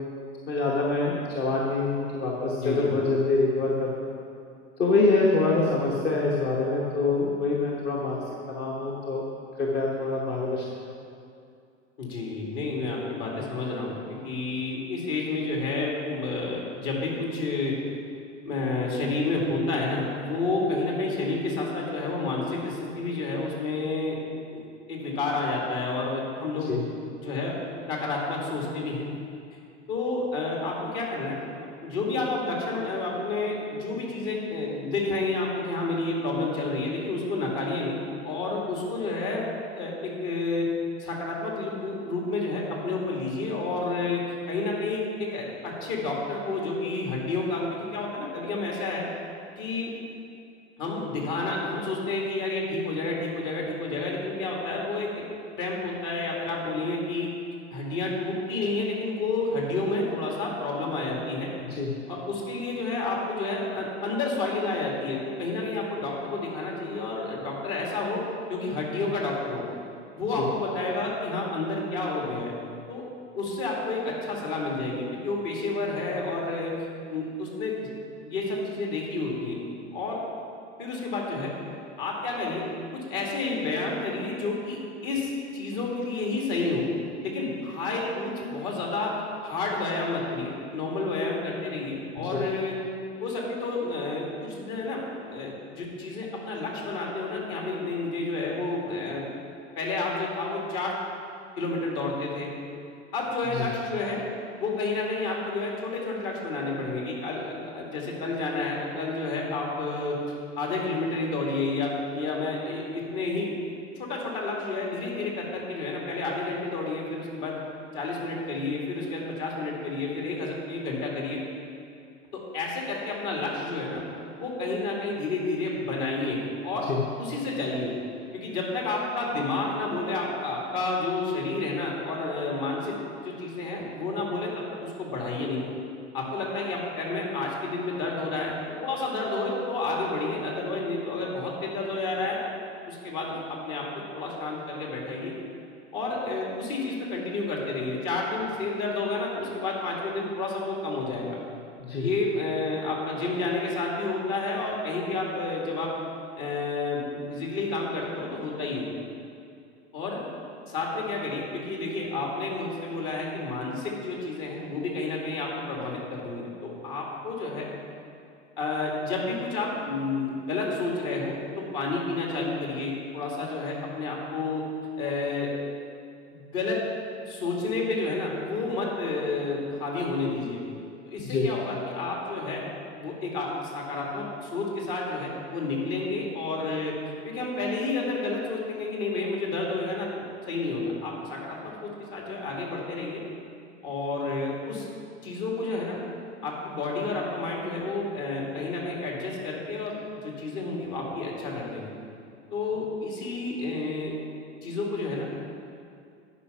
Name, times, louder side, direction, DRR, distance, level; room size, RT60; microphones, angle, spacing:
voice 1, 0.5-4.1 4.8-9.2 9.6-10.7 26.7-26.8 61.6-61.9 70.4-70.5 92.2-92.4 103.5-103.7 126.9-127.0 151.8-152.1 181.2-181.5, left 3 dB, 30° left, -2 dB, 1.0 m, -25 dB
voice 2, 2.6-2.9 12.0-14.0 14.2-17.8 18.4-24.2 24.5-24.6 24.9-26.7 27.2-27.5 27.9-29.1 29.9-31.4 31.8-38.0 38.2-39.4 39.7-40.7 41.0-44.2 44.5-49.1 49.6-49.9 50.8-55.2 55.6-57.3 57.7-61.5 62.1-68.2 68.5-69.6 70.1-72.5 72.9-73.0 73.4-76.7 77.1-77.9 78.2-79.6 79.9-80.2 80.8-81.5 82.0-82.6 82.9-86.9 87.2-89.1 89.4-92.8 93.2-95.0 95.3-99.2 99.8-100.9 101.6-102.5 103.1-104.2 104.6-110.1 110.6-113.6 114.0-117.6 117.9-121.4 122.3-124.0 124.4-126.9 127.2-127.9 128.3-135.6 136.1-142.4 142.9-143.9 144.1-145.3 145.9-151.4 152.0-155.9 156.4-158.9 159.9-160.2 160.7-167.6 168.6-174.6 175.0-175.5 176.3-176.8 177.3-180.6 181.0-182.6 183.0-186.9 187.2-193.2 193.8-194.9 195.2-196.0 196.4-199.9 200.2-201.9 202.5-204.2 204.6-205.3, left 3 dB, 50° left, -1 dB, 2.2 m, -30 dB
9.8 x 5.4 x 5.8 m, 2.4 s
figure-of-eight pair, 85°, 35 cm